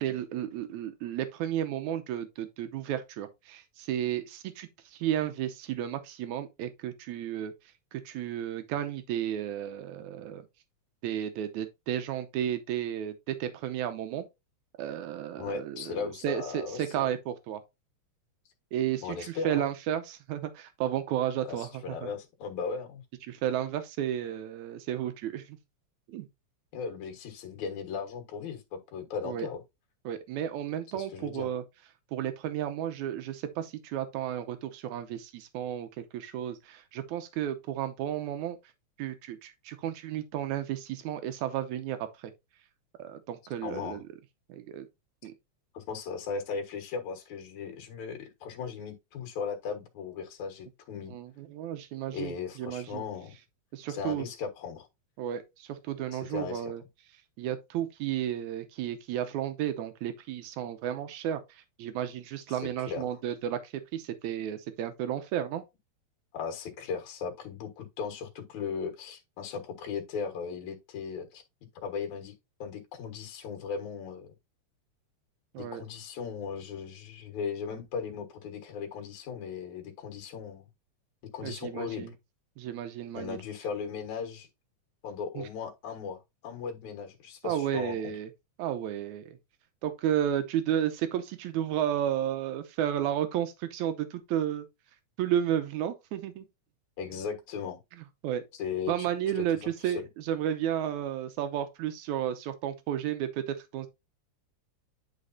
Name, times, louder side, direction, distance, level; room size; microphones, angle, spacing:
voice 1, 0.0-7.5 7.9-10.4 11.0-14.3 14.8-17.6 18.7-22.1 23.3-25.6 26.1-26.3 29.2-29.5 30.1-31.6 32.1-38.6 39.0-42.3 43.0-44.0 44.5-44.9 45.2-45.3 51.1-52.3 52.6-53.0 53.7-54.3 55.2-56.8 57.4-65.6 75.5-75.8 81.4-82.1 82.6-83.4 85.4-85.5 87.4-88.3 88.6-89.4 89.8-94.7 95.2-96.5 98.2-98.4 98.9-103.9, right 10 dB, 85° right, 2.2 m, -33 dB
voice 2, 15.4-17.1 19.0-19.7 21.5-23.0 26.7-29.6 30.9-31.5 43.6-44.0 45.7-51.1 52.1-53.3 53.9-54.9 56.1-56.7 62.5-63.2 66.3-71.4 71.8-72.3 72.6-74.3 75.6-80.7 81.3-82.1 83.1-84.5 85.0-88.1 97.0-97.8 98.5-99.1 99.4-100.0, left 6 dB, 75° left, 2.8 m, -37 dB
9.8 x 5.0 x 2.6 m
omnidirectional pair, 3.3 m